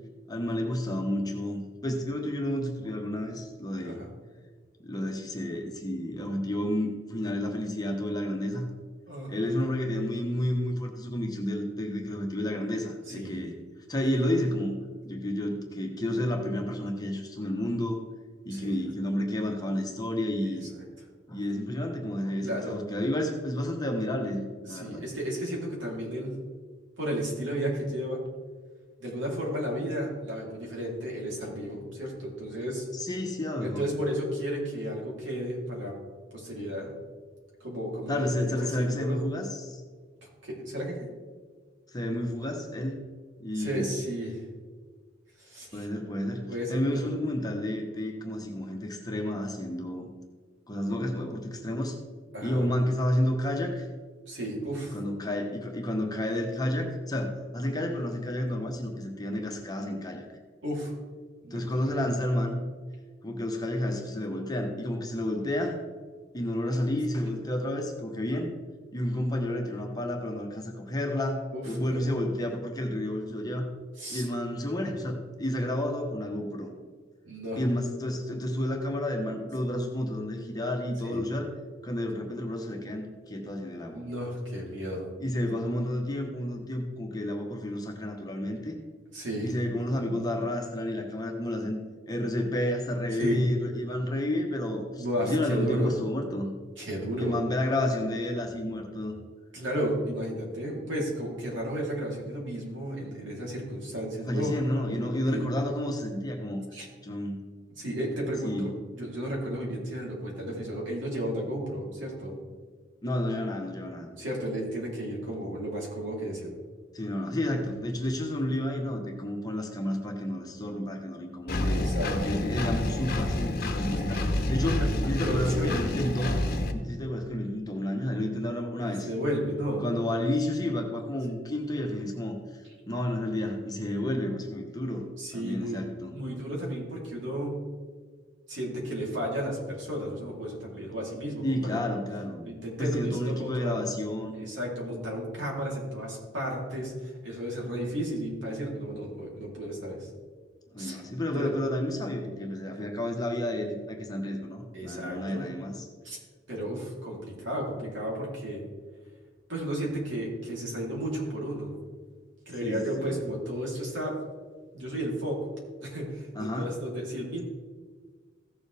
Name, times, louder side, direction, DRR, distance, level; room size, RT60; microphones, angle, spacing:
voice 1, 0.3-4.0 4.8-8.7 9.3-13.5 13.9-14.8 15.0-18.0 18.4-20.7 21.3-25.0 32.9-33.9 38.1-39.8 41.9-43.0 43.4-43.9 45.7-50.1 50.7-52.0 52.4-53.9 54.9-60.3 61.5-62.6 63.2-65.8 66.3-68.5 68.9-73.7 74.1-76.7 77.5-81.5 81.8-84.0 85.2-88.8 89.4-91.8 92.1-96.5 97.2-99.1 104.3-106.6 107.0-107.4 108.4-108.7 113.0-114.1 116.9-121.8 122.1-126.4 126.7-129.1 129.8-132.4 132.9-135.0 135.3-136.2 141.4-142.5 142.8-144.4 150.7-155.9 162.6-163.2 166.3-166.7, left 1 dB, 20° left, 1 dB, 1.1 m, -31 dB
voice 2, 9.1-9.5 13.1-13.3 18.5-18.8 20.5-20.6 22.4-22.7 24.7-26.3 27.0-28.2 29.0-32.8 33.6-35.9 36.3-36.9 37.6-38.5 38.8-39.2 40.4-41.0 43.5-44.4 45.4-45.9 46.5-47.0 52.3-52.7 54.3-55.0 60.6-60.9 61.4-61.9 71.5-72.0 74.0-74.3 77.2-77.6 81.0-81.2 83.9-85.0 89.1-89.5 93.1-93.4 94.9-95.9 96.8-97.3 99.5-104.5 105.3-105.4 106.7-106.9 107.8-112.4 114.2-116.5 121.6-122.4 124.1-124.2 124.5-124.9 125.2-125.7 128.8-129.8 135.2-135.8 136.1-137.6 138.5-141.8 142.4-143.8 144.3-150.1 150.8-151.0 151.3-151.5 154.7-155.5 156.0-156.2 156.5-158.6 159.5-161.7 162.4-164.1 164.7-165.4 165.8-167.4, equal, 75° right, -3 dB, 3.4 m, -33 dB
Engine, 121.5-126.7, left 1 dB, 50° left, 1.0 m, -28 dB
15.5 x 7.2 x 3.4 m, 1.5 s
head